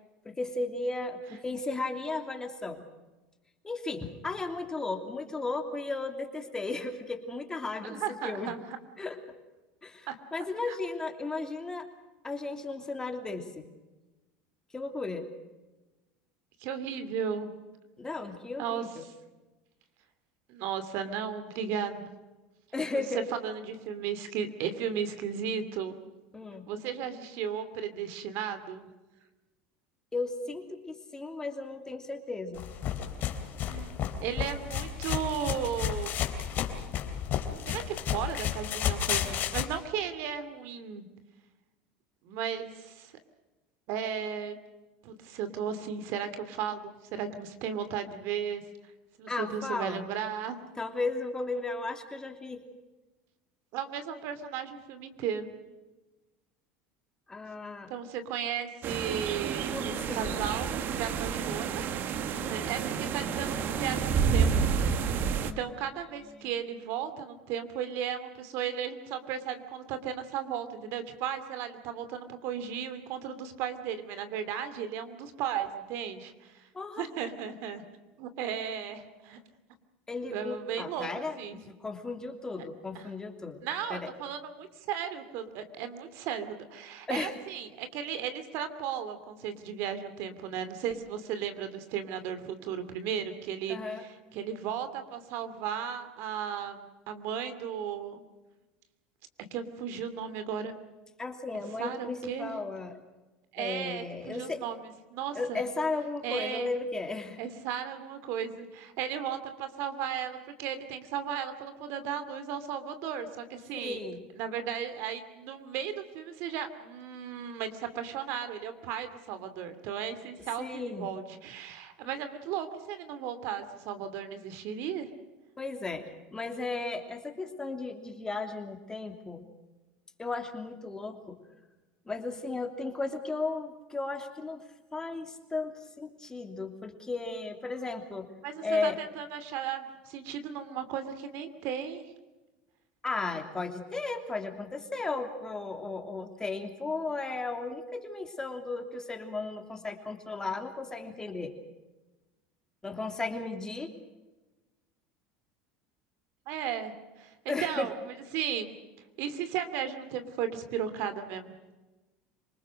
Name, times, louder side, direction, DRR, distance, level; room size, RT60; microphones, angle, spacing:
voice 1, 0.2-2.8 3.6-8.5 9.0-9.2 9.8-11.9 12.2-13.7 14.7-15.3 18.0-19.0 22.7-23.2 26.3-26.6 30.1-32.7 49.3-50.1 50.8-52.6 57.3-57.9 59.7-60.4 62.3-62.7 65.4-65.6 66.4-66.5 76.7-77.1 80.1-81.4 81.7-83.6 83.9-84.1 87.1-87.3 93.7-94.0 101.2-103.0 103.6-104.6 105.3-107.4 113.8-114.2 120.6-121.1 125.6-126.1 126.3-129.5 130.2-131.4 132.1-134.6 134.9-138.3 138.6-139.0 143.0-151.5 152.8-153.9 157.5-157.9, left 3 dB, 15° left, 5 dB, 2.9 m, -35 dB
voice 2, 7.9-8.8 10.1-10.2 10.7-10.8 16.6-17.5 18.6-18.8 20.5-22.1 22.9-23.0 23.4-26.0 26.7-28.9 33.7-33.9 34.2-36.2 37.6-41.1 42.2-43.1 43.9-44.6 45.0-48.6 49.2-50.6 53.7-55.5 57.9-61.9 62.5-64.6 65.4-76.6 77.0-77.8 78.2-79.4 80.3-81.6 82.9-83.1 83.6-98.2 99.5-100.7 101.8-102.5 103.5-104.7 105.1-105.6 106.2-106.7 107.4-114.0 114.3-125.1 138.4-142.0 156.5-157.9 158.3-158.7 159.2-161.5, right 8 dB, 65° right, 11 dB, 2.6 m, -35 dB
sound 1, 32.6-39.7, left 9 dB, 45° left, 3.2 m, -32 dB
sound 2, 58.8-65.5, right 6 dB, 50° right, 1.5 m, -29 dB
27.0 x 19.5 x 6.4 m, 1.1 s
supercardioid pair, 115°, 4 cm